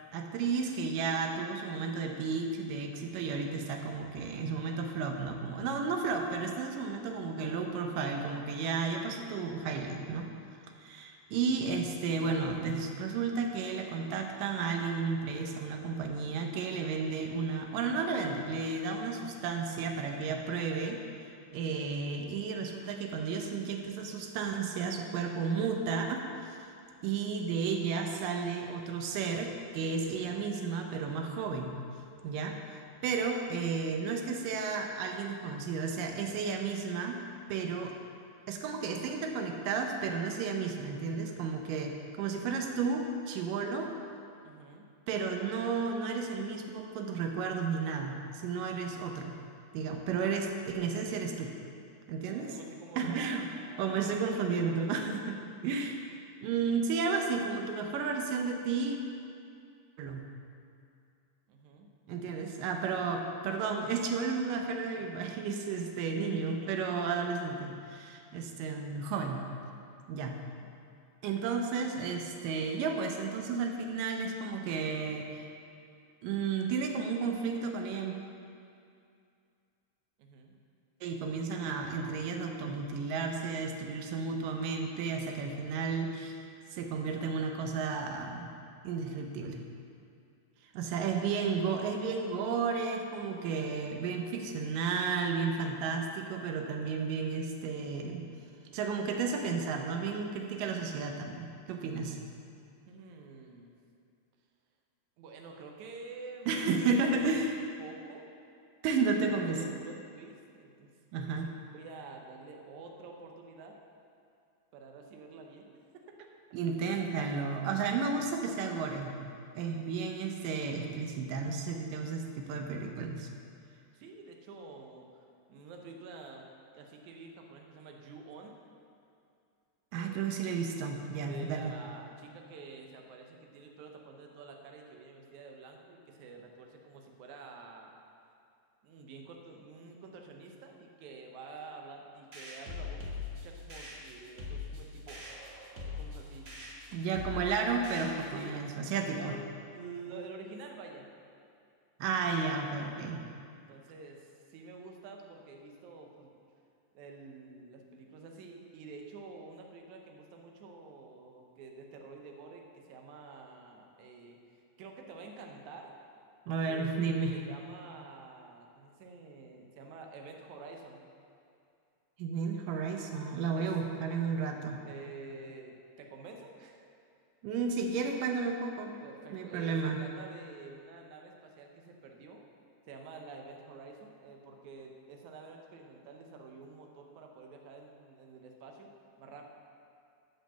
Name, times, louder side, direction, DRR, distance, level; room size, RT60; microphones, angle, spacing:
voice 1, 0.1-10.3 10.8-21.0 21.5-26.6 27.0-31.7 32.2-32.6 33.0-37.2 37.5-37.9 38.5-43.9 45.1-49.4 49.7-51.5 52.1-52.5 53.0-53.5 53.8-56.0 56.4-59.0 60.0-60.3 62.1-69.4 70.1-70.4 71.2-75.5 76.2-78.1 81.0-88.5 88.8-89.6 90.7-98.2 98.7-102.2 106.5-107.6 108.8-109.6 111.1-111.5 116.5-119.2 119.6-123.3 129.9-131.8 146.9-149.4 152.0-153.2 166.5-167.3 172.2-174.8 177.4-179.0 179.3-180.0, right 5 dB, 90° right, 3 dB, 2.5 m, -33 dB
voice 2, 44.4-44.9 52.2-55.1 61.5-61.9 65.0-65.1 66.1-66.7 70.4-70.7 80.2-80.6 90.8-91.0 102.9-103.8 105.2-107.5 107.8-108.3 109.1-113.8 114.7-116.0 123.9-126.5 126.7-128.6 129.9-130.6 131.2-137.9 138.8-146.5 148.3-151.1 153.5-156.3 156.9-165.9 166.7-171.0 173.5-173.8 174.9-176.9 179.0-182.4 182.9-188.9 189.2-189.5, right 4 dB, 70° right, 2 dB, 2.1 m, -49 dB
sound 1, 142.3-148.5, left 4 dB, 55° right, 0.6 m, -42 dB
10.5 x 5.2 x 7.3 m, 2.4 s
omnidirectional pair, 3.7 m